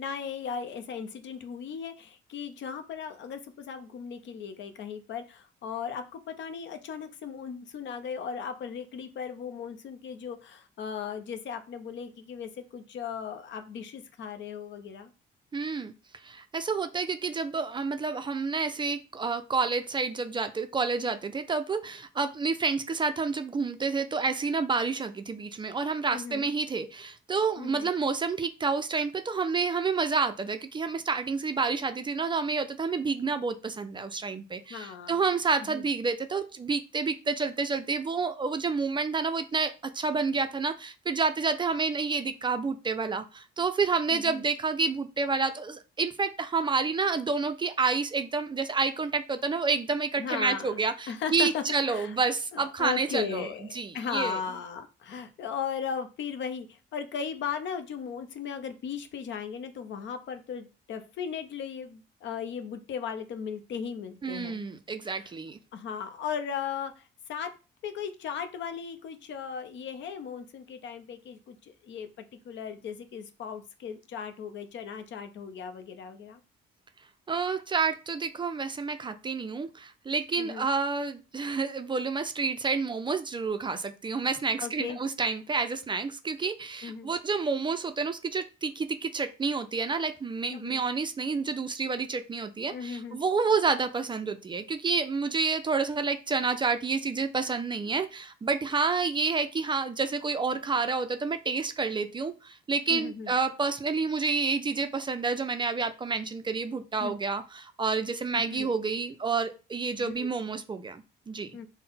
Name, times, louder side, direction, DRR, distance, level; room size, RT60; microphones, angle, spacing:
voice 1, 0.0-15.1 26.1-26.5 27.6-27.9 34.7-35.2 35.7-35.8 44.1-44.4 50.2-50.8 51.1-52.2 52.5-64.6 65.1-65.3 65.7-67.5 67.8-76.4 80.4-80.7 84.6-85.0 86.8-87.1 90.5-90.8 92.7-93.2 102.9-103.3 107.0-107.1 108.5-108.7 110.0-110.3 111.5-111.7, left 7 dB, 65° left, 9 dB, 0.6 m, -37 dB
voice 2, 15.5-15.9 16.2-54.4 64.2-65.6 77.3-111.5, right 4 dB, 25° right, 9 dB, 0.3 m, -29 dB
3.8 x 2.1 x 3.9 m, 0.32 s
cardioid pair, 90°, 20 cm